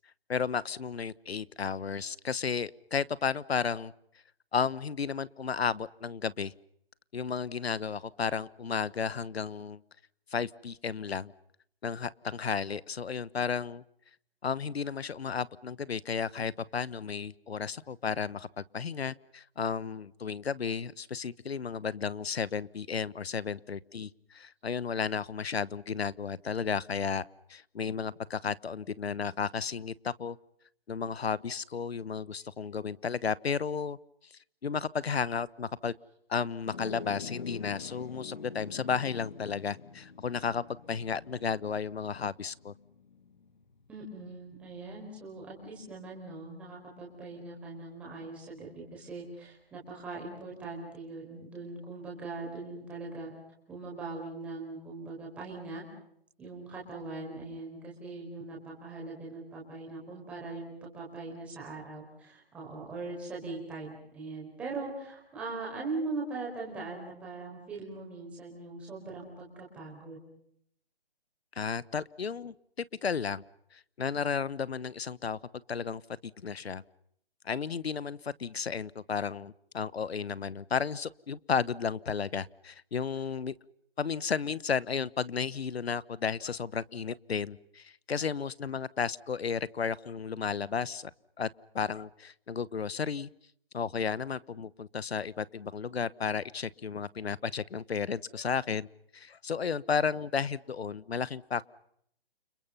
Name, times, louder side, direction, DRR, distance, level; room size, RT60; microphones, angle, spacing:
voice 1, 0.3-3.9 4.5-6.5 7.1-9.8 10.3-11.3 11.8-13.8 14.4-27.2 27.5-30.4 30.9-34.0 34.6-35.9 36.3-42.7 71.6-73.4 73.7-75.4 75.7-76.8 77.4-83.5 84.0-91.1 91.4-91.5 91.7-93.3 93.7-98.9 99.1-101.7, left 6 dB, 85° left, 21 dB, 1.2 m, -33 dB
sound 1, 36.6-46.2, left 5 dB, 50° left, 1.9 m, -46 dB
voice 2, 43.9-53.3 53.7-55.8 56.4-70.2, right 3 dB, 5° right, -4 dB, 4.5 m, -41 dB
30.0 x 27.0 x 5.5 m, 0.71 s
hypercardioid pair, 180°, 30 cm